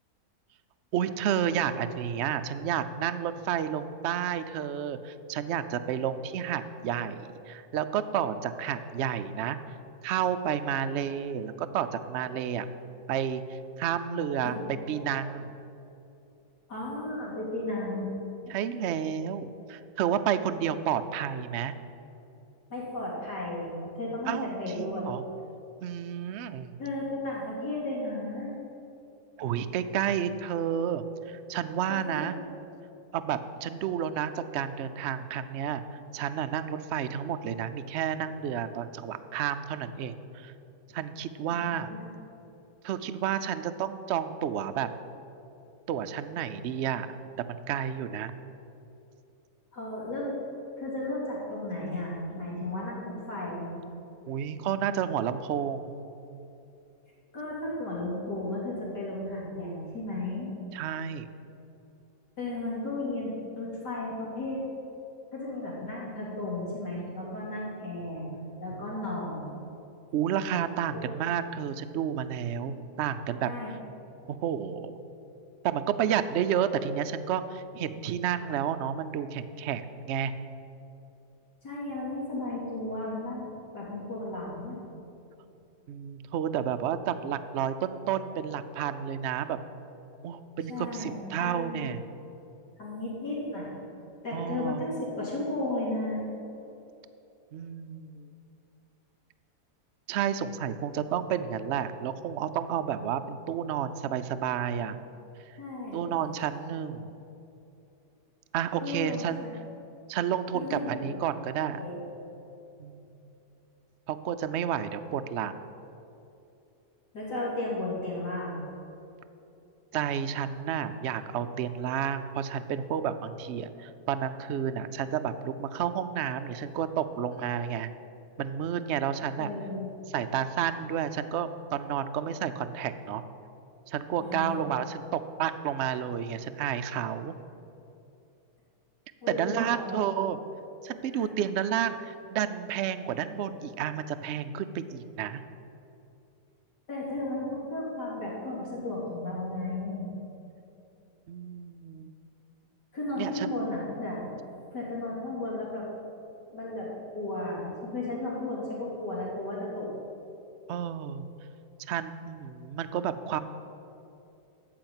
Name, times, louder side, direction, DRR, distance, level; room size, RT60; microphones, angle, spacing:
voice 1, 0.9-9.6 10.0-12.7 13.1-14.6 14.9-15.5 18.5-21.7 24.3-24.5 24.8-25.2 25.8-26.7 29.4-32.3 33.1-40.5 40.9-41.9 42.8-44.9 45.9-47.1 47.5-48.3 54.3-55.9 56.2-56.4 60.7-61.3 68.7-68.9 70.1-73.8 74.3-74.9 75.6-80.3 85.9-89.6 90.2-92.0 94.3-94.8 97.5-98.3 100.1-105.0 105.9-107.1 108.5-109.4 110.1-111.8 112.8-113.3 114.1-115.7 119.9-127.9 128.4-129.5 130.1-133.2 133.9-137.3 139.3-140.4 140.8-145.4 151.3-152.1 153.2-153.5 160.7-161.3 161.9-163.4, right 9 dB, 70° right, 10 dB, 0.6 m, -31 dB
voice 2, 14.4-15.0 16.7-18.1 18.5-18.6 22.7-25.1 26.8-28.6 31.9-32.3 41.5-42.1 49.7-50.3 50.8-53.7 57.3-60.5 62.4-64.6 65.3-68.2 68.6-69.5 70.9-71.1 73.4-73.7 81.6-84.8 90.7-91.8 92.8-93.7 94.2-96.2 105.6-106.0 108.8-109.6 110.5-111.3 111.7-112.0 117.1-118.6 129.4-129.9 134.2-134.6 139.2-140.0 141.1-141.2 146.9-150.1 152.9-154.2 154.7-155.9 156.5-159.9, left 2 dB, 80° left, -6 dB, 4.0 m, -34 dB
13.5 x 5.0 x 8.8 m, 2.9 s
omnidirectional pair, 1.8 m